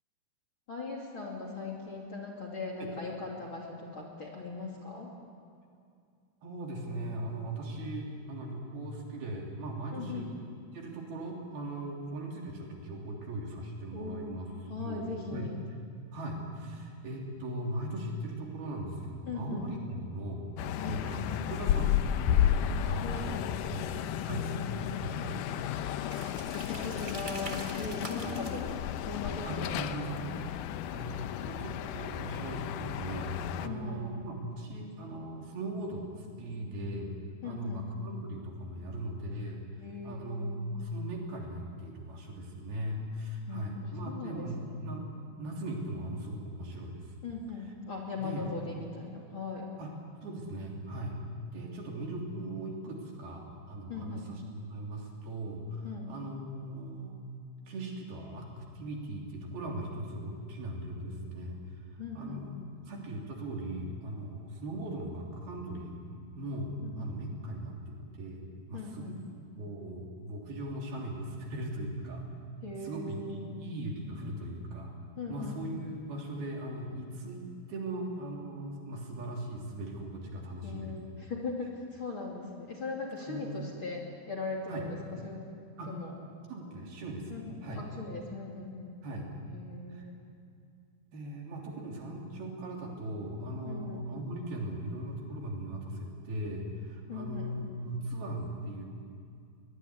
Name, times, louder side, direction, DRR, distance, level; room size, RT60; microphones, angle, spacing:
voice 1, 0.7-5.1 9.9-10.3 13.9-14.4 14.7-15.6 19.2-19.7 20.8-21.1 23.0-23.4 24.3-25.0 26.2-30.2 33.6-34.0 37.4-37.8 39.8-40.7 43.5-43.8 44.0-44.8 47.2-49.7 53.9-54.3 55.8-56.1 62.0-62.6 66.8-67.1 68.7-69.2 72.6-73.7 75.2-75.7 80.6-85.0 85.2-85.4 85.9-86.1 87.3-88.9 89.5-90.2 93.6-94.0 97.1-97.5, left 3 dB, 35° left, 0 dB, 3.1 m, -39 dB
voice 2, 6.4-10.4 10.7-14.5 14.8-15.5 16.1-20.5 20.8-21.2 21.5-23.4 23.7-24.4 25.0-25.7 29.4-30.1 30.9-37.1 37.4-39.6 40.0-45.1 45.4-47.1 48.2-48.4 49.8-49.9 50.2-51.2 51.5-57.2 57.7-62.6 62.9-66.0 66.4-68.4 68.7-69.2 69.6-72.3 72.8-74.9 75.3-77.4 77.7-81.0 83.3-83.6 84.7-84.8 85.8-86.0 86.5-87.4 87.6-87.8 89.0-89.3 89.9-90.1 91.1-98.9, right 1 dB, 70° right, 0 dB, 5.2 m, -39 dB
sound 1, 20.6-33.7, left 10 dB, 80° left, 1.9 m, -33 dB
sound 2, 26.1-30.7, right 2 dB, 35° right, 0.7 m, -46 dB
23.0 x 20.0 x 9.7 m, 2.4 s
omnidirectional pair, 4.6 m